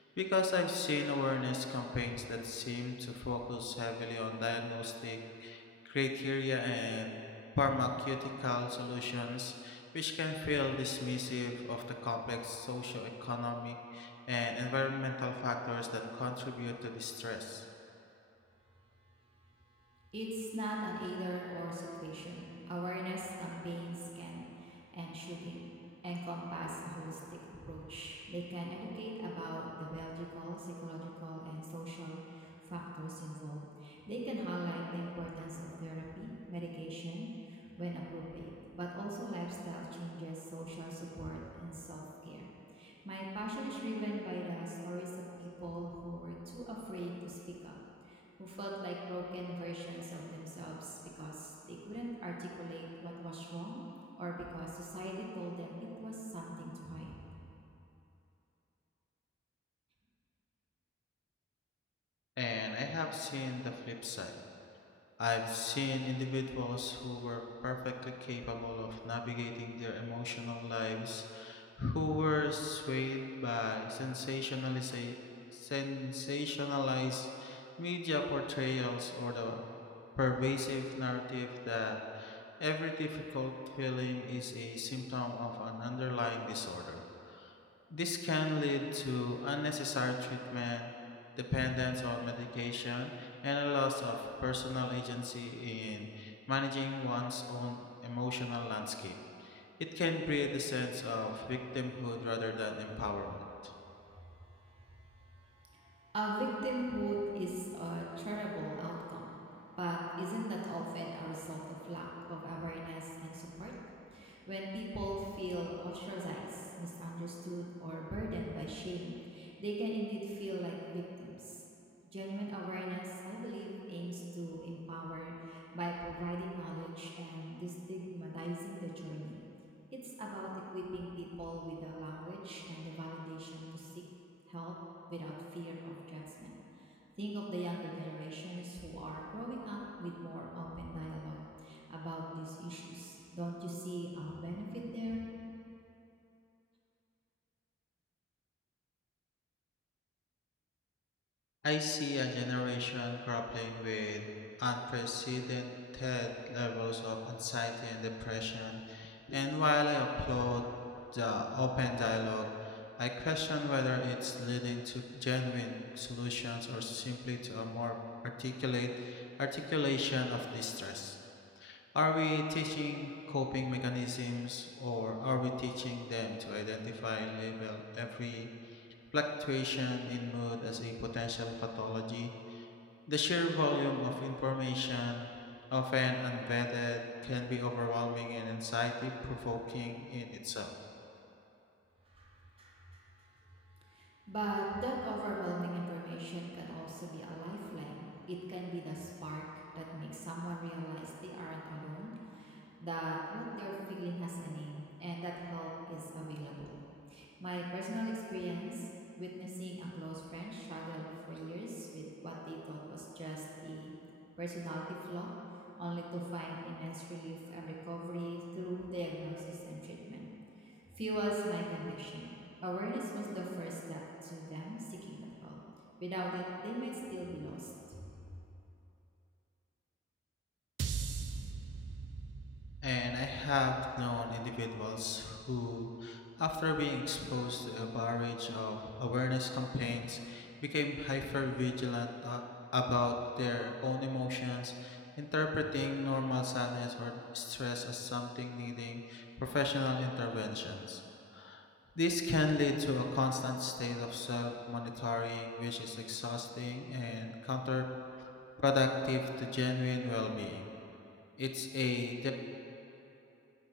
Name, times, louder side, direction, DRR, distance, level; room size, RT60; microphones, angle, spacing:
voice 1, 0.2-7.2 7.6-17.7 62.4-64.3 65.2-75.1 75.5-79.7 80.2-87.5 87.9-90.9 91.4-99.6 99.9-103.7 151.6-154.3 154.6-160.7 161.1-168.0 168.4-171.2 171.6-178.8 179.1-182.7 183.1-185.3 185.7-190.7 232.8-242.4 242.7-251.0 251.3-251.6 252.0-257.9 258.2-258.3 258.6-260.7 261.4-262.3, left 3 dB, 70° left, 5 dB, 0.5 m, -35 dB
voice 2, 20.1-25.6 26.0-27.2 27.5-42.5 42.8-47.8 48.0-53.8 54.2-57.2 103.9-109.4 109.7-113.7 114.1-116.5 116.8-121.4 122.1-129.4 129.9-134.0 134.5-134.7 135.1-136.5 136.8-136.9 137.2-145.3 192.1-192.3 192.6-193.5 193.8-206.7 207.1-208.7 209.2-213.9 214.4-215.3 215.8-220.3 220.6-222.4 222.6-225.6 226.0-228.0, right 1 dB, 35° right, -2 dB, 1.0 m, -41 dB
sound 1, 230.8-235.1, right 4 dB, 85° right, 0.4 m, -41 dB
9.3 x 7.6 x 2.9 m, 3.0 s
head